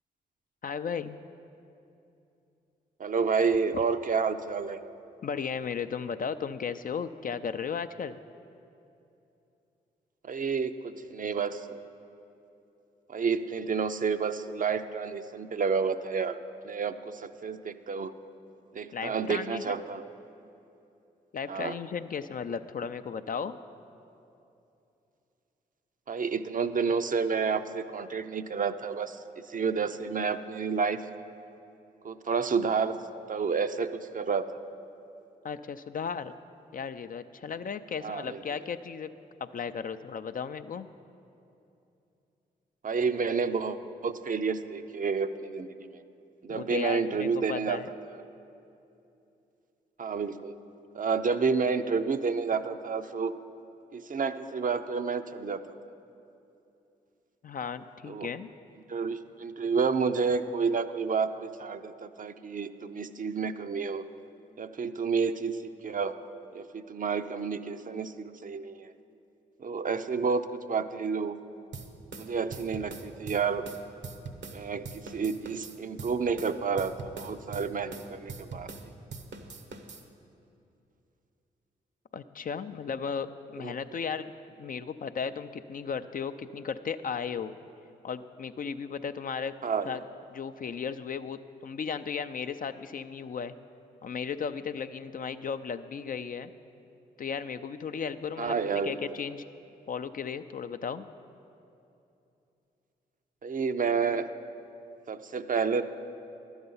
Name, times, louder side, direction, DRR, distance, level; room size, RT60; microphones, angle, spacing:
voice 1, 0.6-1.2 3.7-3.8 5.2-8.2 18.9-19.8 21.3-23.6 35.4-36.3 36.7-39.1 39.4-40.9 46.5-47.9 57.4-58.5 82.1-84.3 84.6-87.5 88.0-89.6 89.8-90.0 90.3-93.5 94.0-96.5 97.2-99.4 99.9-101.1, left 6 dB, 45° left, 10 dB, 0.4 m, -35 dB
voice 2, 3.0-4.8 10.2-11.7 13.1-16.4 16.6-18.1 18.7-20.0 21.5-21.7 26.1-29.2 29.5-31.2 32.0-33.0 33.3-34.4 38.0-38.4 42.8-43.8 44.0-46.0 46.4-47.8 50.0-50.5 50.9-53.3 53.9-55.6 58.1-58.3 58.9-64.0 64.6-65.6 65.8-66.2 66.5-68.9 69.6-71.4 72.2-73.6 74.5-78.7 83.6-83.7 89.6-90.0 98.4-98.9 103.4-104.3 105.1-105.8, right 5 dB, 45° right, 9 dB, 0.6 m, -30 dB
sound 1, 71.7-74.6 74.8-78.8 79.1-80.0, right 4 dB, 65° right, 0.9 m, -42 dB
11.5 x 7.9 x 5.5 m, 2.8 s
hypercardioid pair, 40°, 20 cm